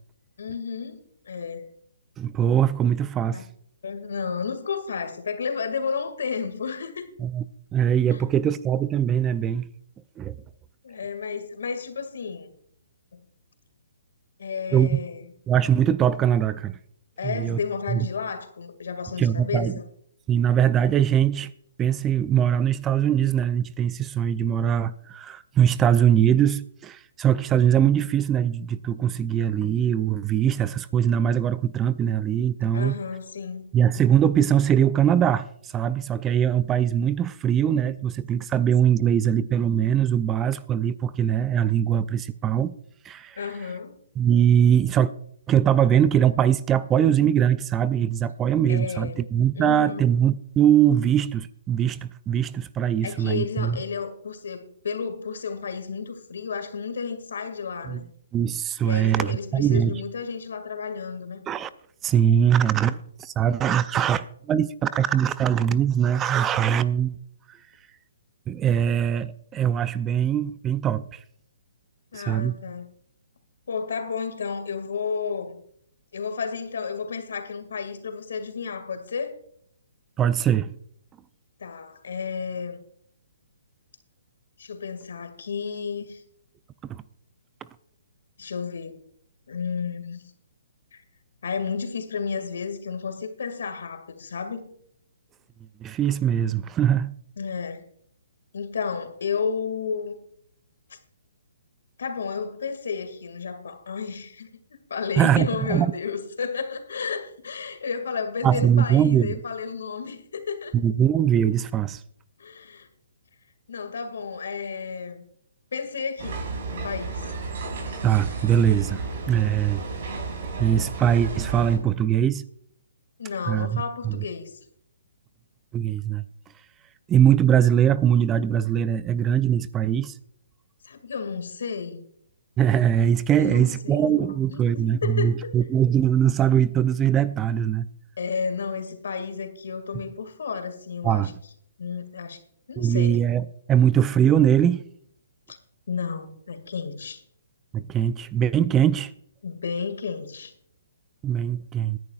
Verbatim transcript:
Uhum. É. Pô, ficou muito fácil. Não, não ficou fácil. Até que levou, demorou um tempo. É, e é porque tu sabe também, né, bem. É, mas, mas, tipo assim, Eu, é, eu acho muito top o Canadá, cara. é, E você eu tem vontade de ir lá? Tipo, já passou na tinha sua vontade. cabeça? Sim, na verdade, a gente pensa em morar nos Estados Unidos, né? A gente tem esse sonho de morar nos Estados Unidos. Só que os Estados Unidos é muito difícil, né, de, de tu conseguir ali o visto, essas coisas, ainda mais agora com o Trump, né, ali. Então, Aham, sim. e a segunda opção seria o Canadá, sabe? Só que aí é um país muito frio, né? Você tem que saber um inglês ali, pelo menos, o básico ali, porque, né, é a língua principal. Aham. E só que eu tava vendo que ele é um país que apoia os imigrantes, sabe? Eles apoiam mesmo, sabe? Tem É. muita, tem Uhum. muito vistos, visto, vistos para É isso, que né? eles, Então, ele é, por ser, pelo, por ser um país muito frio, eu acho que muita gente sai de lá, né? isso é Eles, eles precisam de justamente. muita gente lá trabalhando, né? Sim, é bem, sabe? Tipo, como ele fica perto dos Estados Unidos, né? Então, é, eu acho bem, bem top, Ah, sabe? tá. Pô, tá bom, então. Eu vou, eu vou fazer, então, eu vou pensar aqui num país pra você adivinhar, pode ser? Pode ser. Tá. É, deixa eu pensar aqui. Deixa eu ver. Hum, ah, é muito difícil pra mim às vezes, que eu não consigo pensar rápido, sabe? Difícil mesmo. É. Então, eu. Tá bom, eu pensei aqui no Japão. Ai, falei, oh meu Deus. Eu ia falar, eu pensei Faça, no ninguém país, aí eu ouviu. falei o nome. Ninguém ouviu, eu desfaço. Não, tá bom. É... Pensei aqui no país. Tá, beleza. É, esse país fala em português? Não, não É, fala português. português, né? Tem muito brasileiro, a comunidade brasileira é grande nesse país. Sabe que eu não sei? É, isso que é, é Não isso que é sei. uma coisa, né? A gente não não sabe todos os detalhes, né? É, não, esse país aqui eu tomei por fora, assim, eu acho Ah, que. Hum, acho, não ele sei. é, é muito frio nele, Não, é quente. é quente, bem quente, Bem quente. bem quente.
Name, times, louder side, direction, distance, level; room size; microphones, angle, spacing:
voice 1, 0.4-1.7 3.3-3.4 3.8-7.1 8.1-8.3 10.8-12.5 13.1-13.2 14.4-15.3 17.2-19.8 32.7-33.7 43.4-44.0 48.7-49.2 49.6-50.1 53.0-58.0 58.8-61.4 72.1-72.9 73.7-75.6 76.1-79.4 81.6-82.8 84.6-86.2 88.4-89.0 89.5-90.3 90.9-91.0 91.4-94.7 97.4-97.9 98.5-100.2 102.0-104.5 104.9-110.7 112.4-112.9 113.7-115.2 115.7-117.3 123.2-124.5 130.8-132.0 133.4-134.2 134.5-135.7 138.2-141.3 141.8-142.4 142.7-143.2 145.5-145.6 145.9-147.2 149.4-150.5, left 5 dB, 70° left, 2.1 m, -32 dB
voice 2, 2.2-3.4 7.2-7.4 7.7-9.7 10.2-10.4 14.7-15.0 15.5-16.8 17.2-17.6 17.9-18.1 19.2-19.8 20.3-21.5 21.8-32.9 33.7-42.7 43.0-43.4 44.2-45.1 45.5-53.8 57.9-58.0 58.3-60.0 61.5-61.7 62.0-67.2 67.5-67.6 68.5-71.2 72.1-72.6 80.2-80.7 86.9-87.0 95.8-97.1 105.2-105.9 108.4-109.4 110.7-112.0 118.0-119.8 120.6-122.4 123.5-124.2 125.7-126.3 127.1-130.1 132.6-137.9 141.0-141.3 142.8-144.8 147.7-149.1 151.2-152.0, right 9 dB, 20° right, 0.4 m, -22 dB
sound 1, 116.2-121.8, right 3 dB, 55° right, 6.0 m, -32 dB
21.0 x 10.5 x 2.4 m
hypercardioid pair, 140°, 0 cm